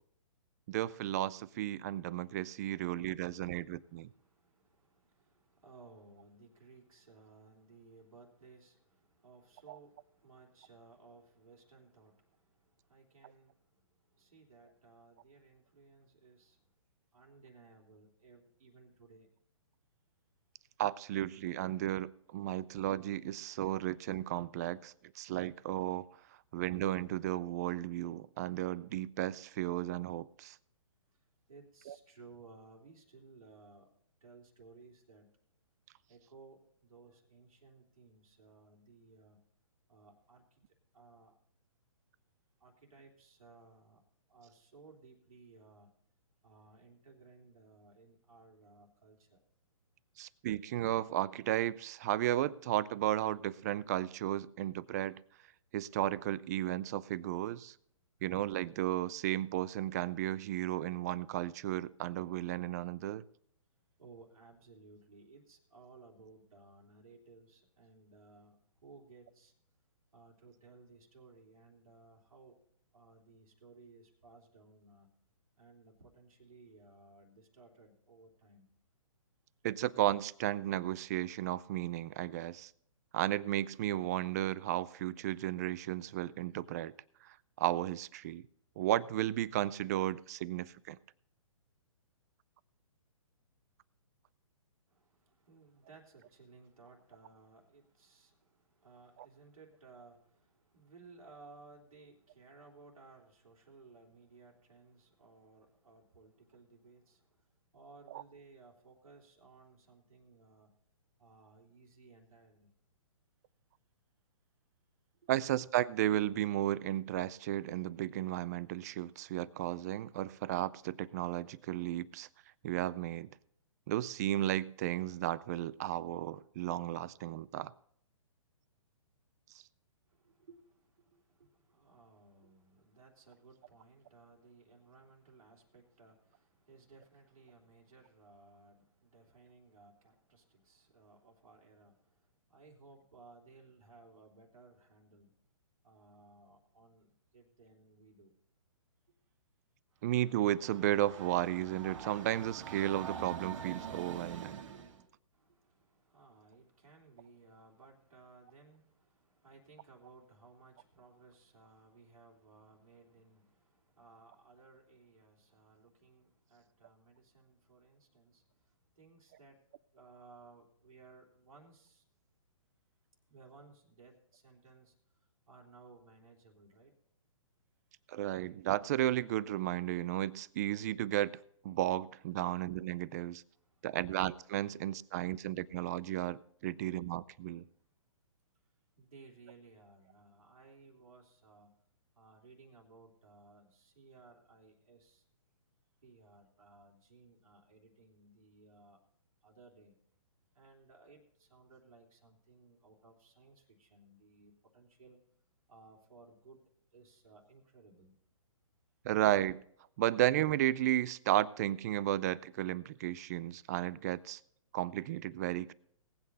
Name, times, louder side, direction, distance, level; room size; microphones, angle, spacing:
voice 1, 0.7-4.1 9.7-9.8 20.8-26.1 26.5-30.6 31.9-32.0 50.2-55.2 55.7-57.7 58.2-63.2 79.6-82.7 83.1-86.9 87.2-88.4 88.8-91.0 115.3-122.3 122.6-123.3 123.9-127.7 150.0-154.6 178.1-181.3 181.6-183.4 183.8-187.6 209.0-209.6 210.0-214.4 214.7-215.7, right 14 dB, 30° right, 0.4 m, -34 dB
voice 2, 2.6-16.7 17.1-19.3 31.1-33.9 34.2-35.3 36.1-39.4 39.9-41.4 42.6-44.0 44.3-45.9 46.4-49.4 64.0-69.5 70.1-72.6 72.9-75.1 75.6-78.7 94.9-110.7 111.2-112.7 115.2-115.3 130.1-145.3 145.8-148.3 155.3-169.6 169.9-172.0 173.3-176.9 183.5-183.9 187.7-187.9 189.0-191.7 192.1-195.3 196.0-199.0 199.4-199.9 200.5-205.2 205.7-206.6 206.9-208.2, right 4 dB, 80° right, 3.3 m, -59 dB
Train, 150.1-155.0, right 7 dB, 60° right, 2.0 m, -45 dB
19.0 x 8.4 x 4.1 m
hypercardioid pair, 145°, 18 cm